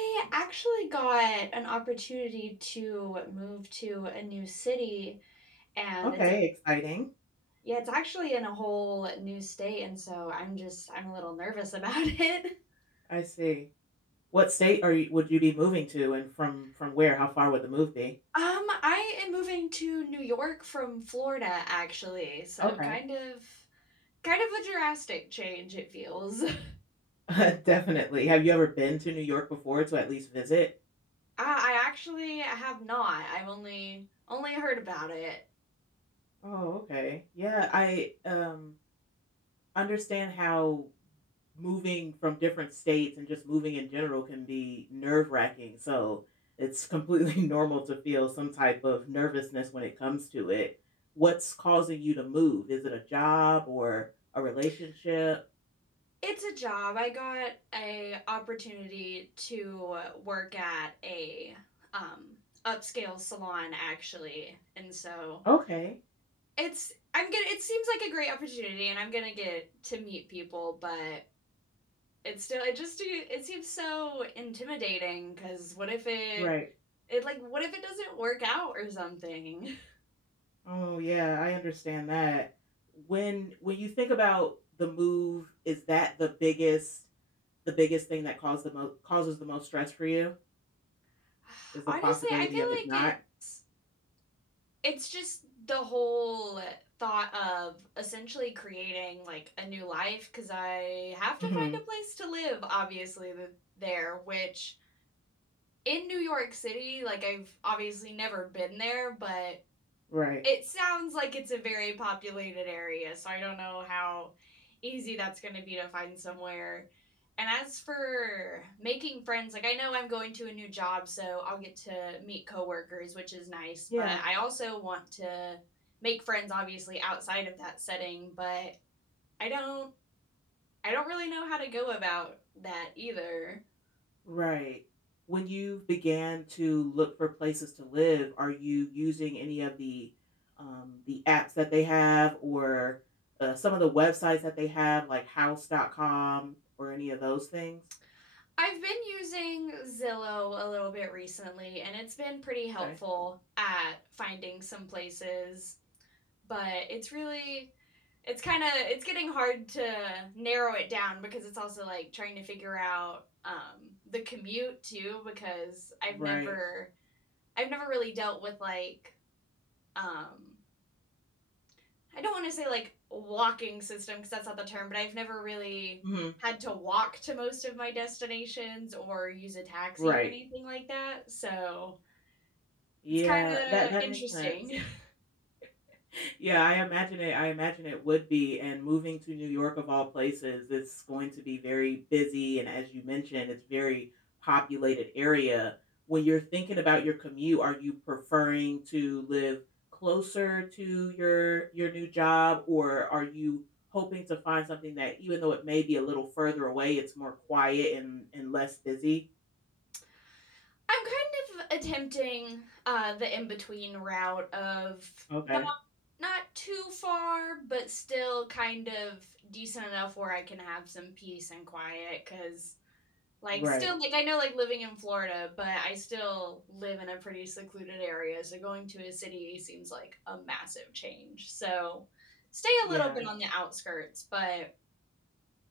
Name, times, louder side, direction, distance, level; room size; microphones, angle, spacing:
voice 1, 0.0-6.2 7.6-12.5 18.3-23.6 24.2-26.8 31.4-35.4 54.7-54.8 56.2-61.6 61.9-62.4 62.6-65.4 66.6-71.2 72.2-76.5 77.1-79.9 91.4-93.1 94.8-103.5 103.8-104.7 105.8-109.6 110.4-116.8 117.4-125.6 126.0-128.7 129.4-129.9 130.8-133.6 148.1-155.7 156.5-157.6 158.3-166.9 167.6-168.9 169.9-170.5 172.1-176.0 176.4-181.9 183.2-185.1 210.1-210.6 210.9-215.7 216.2-222.6 223.4-232.3 232.6-234.1 234.3-234.7, equal, 5° left, 1.5 m, -35 dB
voice 2, 6.0-7.0 13.1-13.7 14.3-18.1 22.6-23.0 27.3-30.7 36.4-38.7 39.7-40.9 41.6-46.2 46.6-50.7 51.2-54.0 54.3-55.4 65.4-65.9 76.4-76.6 80.7-82.4 83.1-84.5 84.8-86.8 87.7-90.3 91.7-93.1 101.4-101.8 110.1-110.4 123.9-124.2 134.3-134.8 135.3-140.1 140.6-142.9 143.4-147.8 152.8-153.0 166.2-166.5 176.0-176.3 180.0-180.3 183.0-184.9 186.1-190.8 191.1-194.0 194.4-195.7 196.1-199.6 200.0-203.6 203.9-209.2 215.3-215.6 223.6-223.9 232.9-233.1, left 1 dB, 25° left, 0.7 m, -29 dB
4.5 x 2.3 x 3.4 m
head